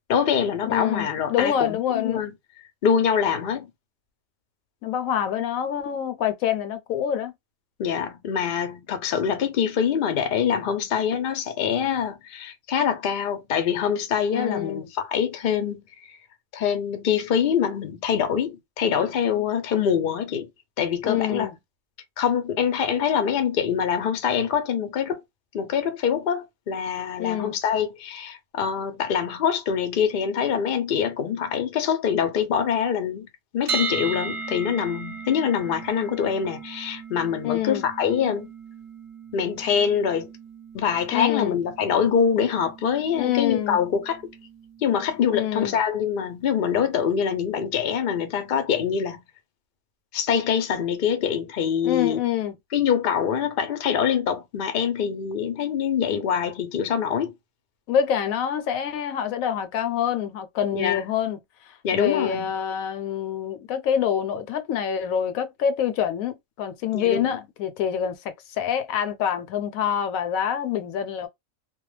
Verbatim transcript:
Đối với em là nó bão Ừm, hòa rồi, đúng ai rồi, cũng, đúng rồi. ơ, đua nhau làm hết. Nó bão hòa với nó có quay trend thì nó cũ rồi đó. Dạ, mà thật sự là cái chi phí mà để làm homestay á, nó sẽ khá là cao, tại vì homestay á là mình Ừm. phải thêm thêm chi phí mà mình thay đổi thay đổi theo, ơ, theo mùa á chị. Tại vì cơ bản là Ừm. không em thấy em thấy là mấy anh chị mà làm homestay em có trên một cái group một cái group Facebook á, là làm Ừm. homestay, ờ, tại làm host đồ này kia thì em thấy là mấy anh chị á cũng phải cái số tiền đầu tiên bỏ ra á là mấy trăm triệu lận, thì nó nằm thứ nhất là nằm ngoài khả năng của tụi em nè, mà mình vẫn cứ Ừm. phải, ơ, maintain rồi vài tháng là mình Ừm. là phải đổi gu để hợp với, ơ, cái nhu Ừm. cầu của khách. Nhưng mà khách du lịch hông Ừm. sao, nhưng mà ví dụ mình đối tượng như là những bạn trẻ mà người ta có dạng như là staycation này kia á chị, thì Ừm, ừm. cái nhu cầu đó nó phải nó thay đổi liên tục, mà em thì em thấy như vậy hoài thì chịu sao nổi. Với cả nó sẽ họ sẽ đòi hỏi cao hơn, họ cần Dạ. nhiều hơn Dạ, đúng về, rồi. ờ, các cái đồ nội thất này, rồi các cái tiêu chuẩn. Còn sinh Dạ, viên đúng. á, thì thì chỉ cần sạch sẽ, an toàn, thơm tho và giá bình dân là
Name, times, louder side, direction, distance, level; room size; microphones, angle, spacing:
voice 1, 0.1-2.3 2.8-3.7 7.8-15.8 16.5-20.5 20.8-21.5 22.2-25.2 25.5-33.3 33.5-38.5 39.3-40.3 40.7-44.2 44.8-49.2 50.1-52.2 52.7-57.3 60.7-61.0 61.8-62.5 66.9-67.4, left 7 dB, 55° left, 0.6 m, -24 dB
voice 2, 0.6-2.2 4.8-7.3 14.3-14.9 21.0-21.5 27.2-27.5 37.4-37.9 41.1-41.6 43.1-43.8 45.3-45.8 51.8-52.6 57.9-61.4 61.7-68.2 68.6-71.3, left 9 dB, 80° left, 1.0 m, -26 dB
sound 1, 33.7-45.6, right 4 dB, 40° right, 0.5 m, -37 dB
2.3 x 2.2 x 3.1 m
omnidirectional pair, 1.4 m